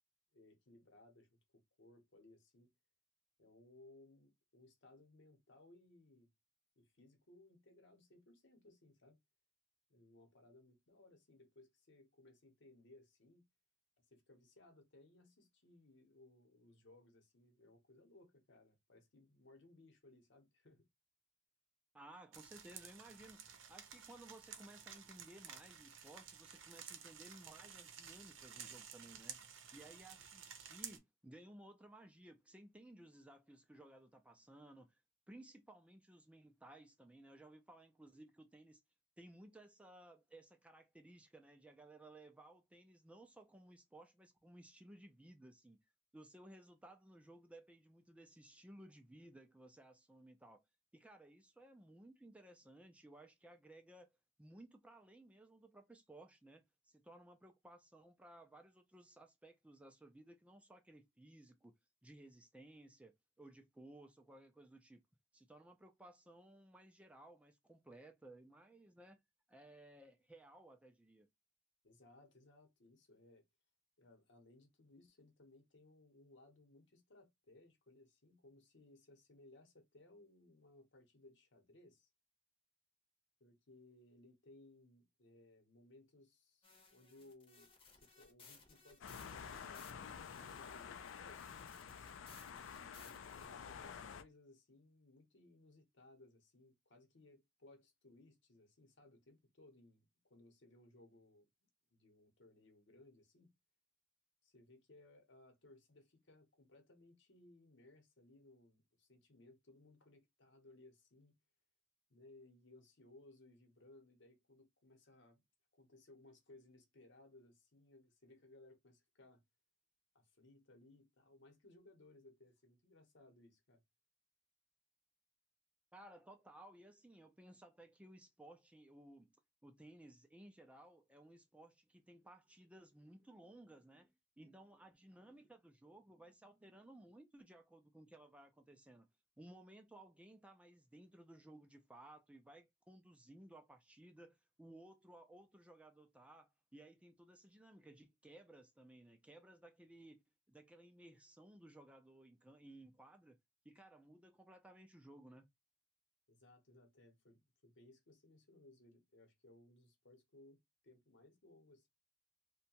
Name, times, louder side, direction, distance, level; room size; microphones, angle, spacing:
voice 1, 0.3-1.3 1.8-2.7 3.4-6.3 6.8-9.2 9.9-13.5 14.1-20.8 71.8-73.4 74.0-82.1 83.4-91.7 92.4-103.5 104.4-111.4 112.1-115.4 115.7-119.4 120.1-123.8 156.3-161.9, left 2 dB, 65° left, 0.9 m, -64 dB
voice 2, 21.9-29.4 29.7-35.0 35.3-38.8 39.2-45.8 46.1-50.6 50.9-54.1 54.4-65.0 65.3-69.2 69.5-71.3 125.9-129.4 129.6-139.1 139.4-150.2 150.5-153.4 153.6-155.5, right 1 dB, 5° right, 0.3 m, -59 dB
sound 1, 22.3-31.0, right 8 dB, 85° right, 0.6 m, -53 dB
sound 2, 86.6-93.5, left 4 dB, 30° left, 0.7 m, -62 dB
Cars Passing Overhead, 89.0-94.2, left 7 dB, 90° left, 0.4 m, -50 dB
2.7 x 2.2 x 2.8 m
head